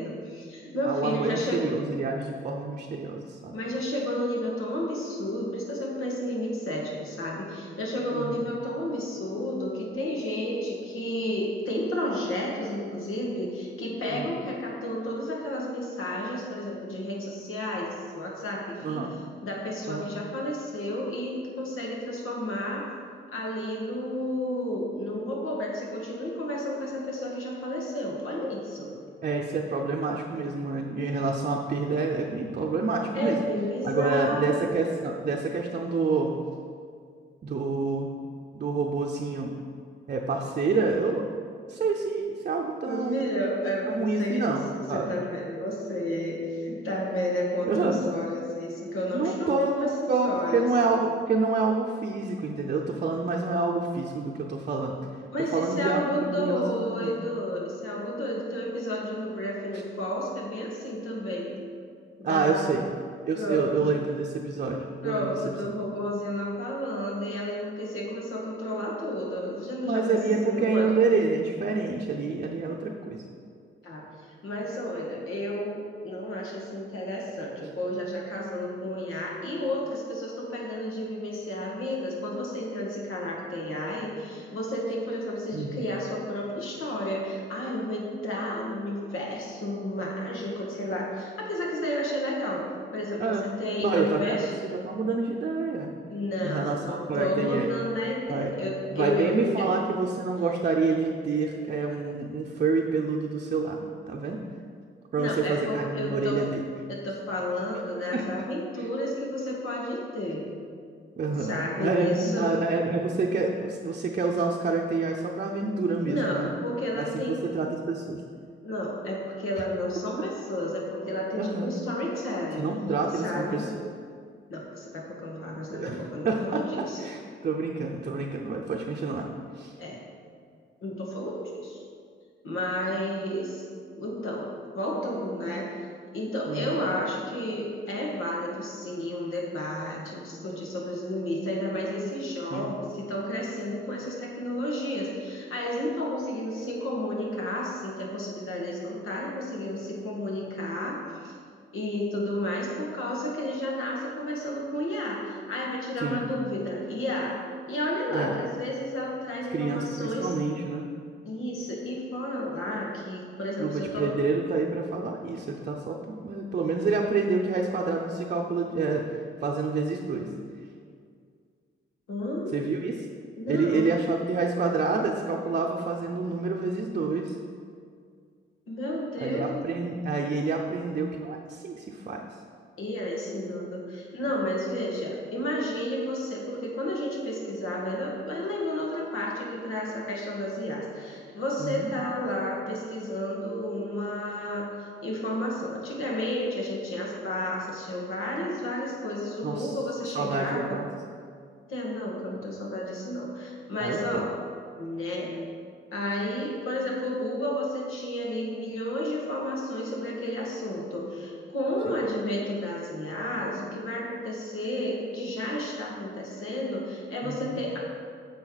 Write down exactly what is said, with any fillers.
Meu A- O filho amor é já chegou. misterioso, ele age de formas misteriosas, sabe? Mas já chegou num nível tão absurdo, por isso que eu sempre penso em limite cético, sabe? Já chegou num Uhum. nível tão absurdo que tem gente que tem projetos, inclusive, que pegam, Hum. recapturam todas aquelas mensagens, por exemplo, de redes sociais, WhatsApp, enfim, Aham. da pessoa que Aham. já faleceu e consegue transformar ali no, no robô, para que você continue conversando com essa pessoa que já faleceu. Olha isso. É, isso é problemático mesmo, né? Em relação à perda, é, é bem problemático É mesmo. bem Agora, dessa bizarro. questão, dessa questão do, do, do robozinho é, parceira, eu não sei se, se é algo tão, Filho, é tão ruim você assim, não, isso, você tá sabe? vendo, você tá vendo é com outros Aham. olhos isso, que eu não Não estou vendo com tô, esses tô, porque não é olhos. algo, porque não é algo físico, entendeu? Eu tô falando, mas não é algo físico do que eu tô falando. Tô Mas isso falando é de algo algo de relacionamento. doido, isso é algo doido. Tem um episódio no Gravity Falls que é bem assim também, Ah, eu da, sei. Eu, eu, eu pronto, lembro desse episódio. Eu lembro desse pronto, do episódio. robozinho lá falando, e ela enlouqueceu e começou a controlar tudo. Você já, já Mas viu ali esse é porque é em episódio? Undere, é diferente. Ali, ali é outra coisa. Tá. Mas olha, eu não acho isso interessante. O povo já já casando com I A e outras pessoas estão perdendo de vivenciar vidas. Quando você entra nesse caráter A I, você tem, por exemplo, você de criar Uhum. sua própria história. Ah, eu vou entrar no universo mágico, sei lá. Apesar que isso daí eu achei legal. Por exemplo, você É. tem Olha, tá vendo? universo. Você já tá mudando de ideia em Não, relação não ao tô Character A I. mudando a ideia. Vai, Eu, vai bem me eu, eu, falar que você não gostaria de ter é, um, um furry peludo do seu lado, tá vendo? Pra Não, você é fazer por, carinho eu na orelha tô, dele. eu tô falando das aventuras que você pode ter, Aham. sabe? É, Isso, é, é, você quer, você quer usar os Character A I só pra aventura mesmo, não, né? porque É ela assim que tem, você trata as pessoas. não, é porque elas não são pessoas, é porque ela tem tipo um Aham. Você storytelling, não trata eles como sabe? pessoa. Não, você tá colocando palavras na minha boca, eu não tô falando disso. Tô brincando, tô brincando, vai, pode continuar. É, não tô falando disso. Mas, então, voltando, né? Então, eu Hum. acho que é válido sim um debate, discutir sobre os limites, ainda mais esses jovens que Uhum. estão crescendo com essas tecnologias. Aí eles não estão conseguindo se comunicar, sim, tem a possibilidade de eles não estarem conseguindo se comunicar e tudo mais, por causa que eles já nascem conversando com I A. Aí vai tirar uma Sim. dúvida, I A. E olha lá, que às É. vezes ela traz Crianças informações. principalmente, né? Isso, e fora lá que, por exemplo, Luva se eu de tô. pedreiro tá aí pra falar isso. Ele tá só. Pelo menos ele aprendeu que raiz quadrada se calcula é, fazendo vezes dois. Hã? Você viu isso? Ele, ele Não, achava que raiz quadrada se calculava fazendo o número vezes dois. meu Aí ele, Deus. aprend... aí ele aprendeu que não é assim que se faz. Ia ensinando. Não, mas veja, imagine você, porque quando a gente pesquisava, ainda vai levando outra parte aqui para essa questão das I As. Você está Uhum. lá pesquisando uma informação. Antigamente a gente tinha as pastas, tinha várias, várias coisas do Google, Nossa, você saudade da chegava. pasta. É, não, que eu não tenho saudade disso, não. Ah, Mas, eu ó, tenho. né? Aí, por exemplo, o Google, você tinha ali milhões de informações sobre aquele assunto. Com o Sim. advento das I As, o que vai acontecer, que já está acontecendo, é você ter Uhum.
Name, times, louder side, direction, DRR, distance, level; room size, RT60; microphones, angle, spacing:
voice 1, 0.0-1.8 3.5-19.0 19.4-22.9 23.3-28.9 33.1-34.8 42.8-44.6 44.9-50.7 55.3-61.6 62.2-62.7 63.3-63.9 65.0-70.2 70.4-71.0 73.8-74.1 74.4-92.7 92.9-94.5 96.1-99.8 105.2-106.4 106.9-110.5 111.4-112.5 116.0-117.3 118.6-122.7 123.2-123.7 124.5-127.0 129.8-130.0 130.8-131.8 132.4-133.6 134.0-134.5 134.7-135.9 136.1-151.3 151.7-157.4 157.7-160.3 161.3-164.1 172.1-172.6 173.4-173.9 178.7-179.6 182.8-200.8 201.7-204.4 204.8-205.4 205.9-217.8, left 1 dB, 85° left, -2 dB, 2.0 m, -31 dB
voice 2, 0.8-3.6 8.1-8.4 14.1-14.3 18.8-19.1 19.9-20.1 29.2-33.4 33.8-36.4 37.4-38.1 38.5-39.5 40.1-41.3 41.7-43.3 43.9-45.1 47.6-48.0 49.1-55.0 55.5-57.2 62.2-62.9 63.3-65.7 69.8-73.2 85.5-85.9 93.2-93.5 93.8-95.9 96.4-97.7 98.3-98.5 98.9-104.4 105.1-106.7 108.1-108.3 111.2-116.5 117.0-118.2 121.4-121.7 122.6-123.8 125.7-129.3 129.6-129.7 136.5-136.9 142.5-142.7 156.0-156.3 158.1-158.4 159.5-160.8 163.6-169.0 169.4-170.3 172.5-172.9 173.5-177.3 179.2-182.2 191.6-191.9 199.4-199.8 200.1-200.9 203.8-204.2 211.8-211.9 217.2-217.6, right 4 dB, 40° right, 0 dB, 0.6 m, -28 dB
10.5 x 6.9 x 4.0 m, 2.1 s
wide cardioid pair, 175°, 21 cm